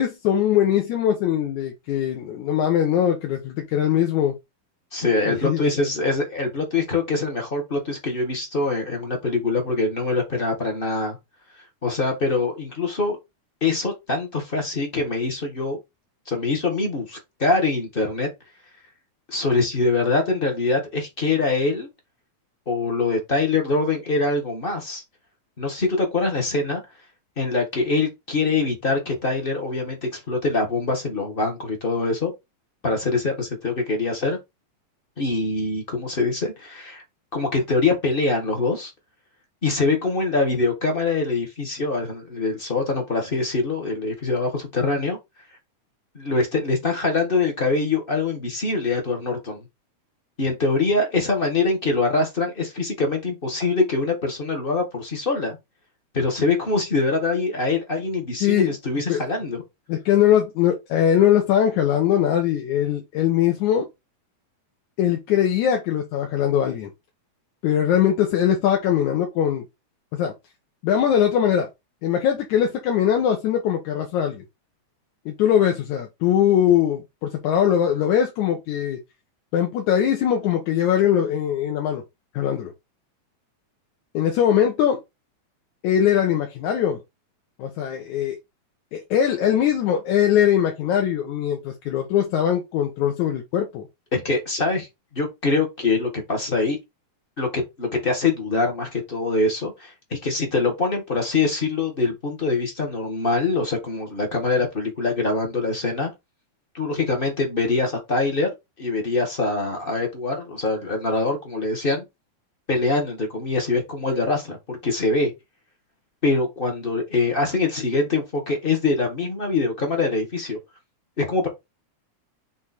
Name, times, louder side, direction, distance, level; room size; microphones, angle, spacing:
voice 1, 0.0-4.3 5.3-5.7 58.4-58.7 59.1-59.2 59.9-63.9 65.0-66.9 67.6-69.6 70.1-70.3 70.8-71.7 72.0-74.4 75.3-79.0 79.5-82.0 82.3-82.7 84.1-85.0 85.8-87.0 87.6-88.4 88.9-93.8, left 10 dB, 75° left, 2.4 m, -21 dB
voice 2, 4.9-11.2 11.8-13.2 13.6-15.8 16.3-18.3 19.3-21.9 22.7-25.0 25.6-26.8 27.4-32.3 32.8-34.4 35.2-37.0 37.3-38.9 39.6-45.2 46.1-49.6 50.4-55.6 56.1-59.6 94.1-94.9 95.1-96.8 97.4-106.1 106.7-112.0 112.7-115.3 116.2-120.6 121.2-121.5, left 3 dB, 30° left, 1.0 m, -24 dB
6.3 x 3.7 x 4.2 m
omnidirectional pair, 3.5 m